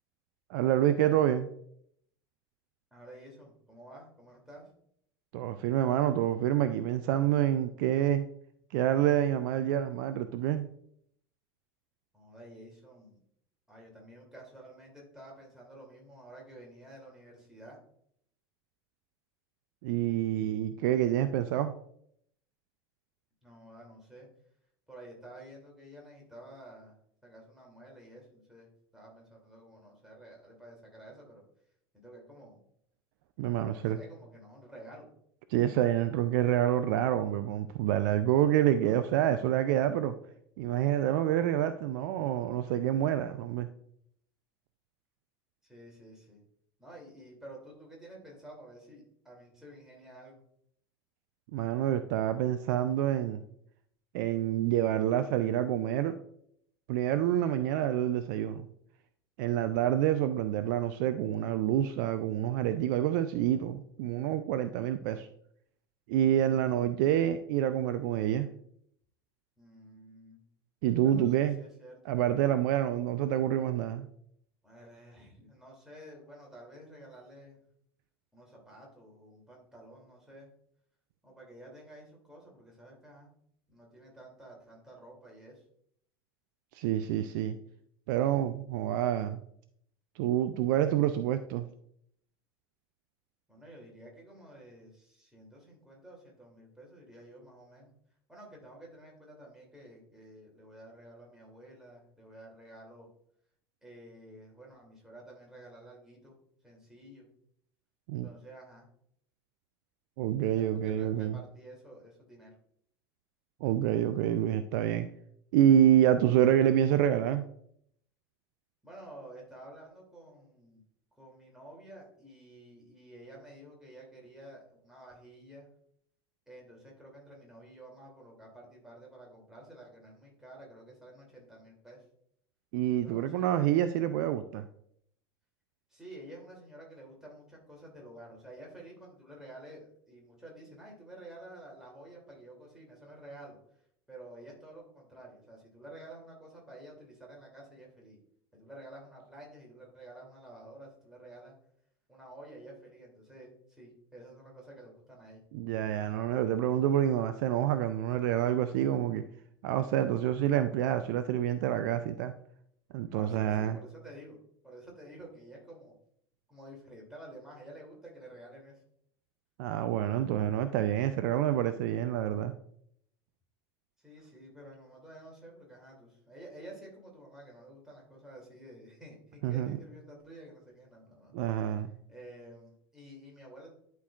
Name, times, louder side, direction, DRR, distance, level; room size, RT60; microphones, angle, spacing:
voice 1, 0.5-1.5 5.3-8.2 8.7-10.7 19.8-21.8 33.4-34.0 35.5-40.1 40.6-43.7 51.5-53.4 54.1-56.1 56.9-58.7 59.4-65.3 66.1-68.5 70.8-71.6 72.1-74.1 86.7-87.6 88.1-89.4 90.2-91.7 108.1-108.3 110.2-111.4 113.6-115.1 115.5-117.5 132.7-134.6 155.5-159.2 159.6-162.3 162.9-163.8 169.6-172.5 179.4-179.7 181.3-181.9, right 11 dB, 50° right, 11 dB, 0.4 m, -27 dB
voice 2, 2.9-4.7 12.1-13.2 13.7-17.8 23.4-24.3 24.9-31.4 31.9-32.6 33.5-35.1 45.6-46.4 46.8-50.4 69.6-70.4 71.0-72.0 74.6-77.6 78.3-80.5 81.2-83.3 83.7-85.6 93.5-97.9 98.3-103.1 103.8-106.4 106.6-107.3 108.2-108.9 110.5-112.5 118.8-120.8 121.1-125.7 126.5-132.0 133.0-133.8 135.9-143.6 144.1-148.2 148.5-151.5 152.1-155.4 163.1-164.4 164.6-165.9 166.5-168.8 174.0-181.4 182.1-183.7, right 1 dB, 5° right, -2 dB, 2.8 m, -51 dB
11.0 x 4.5 x 2.4 m, 0.67 s
figure-of-eight pair, 75°, 13 cm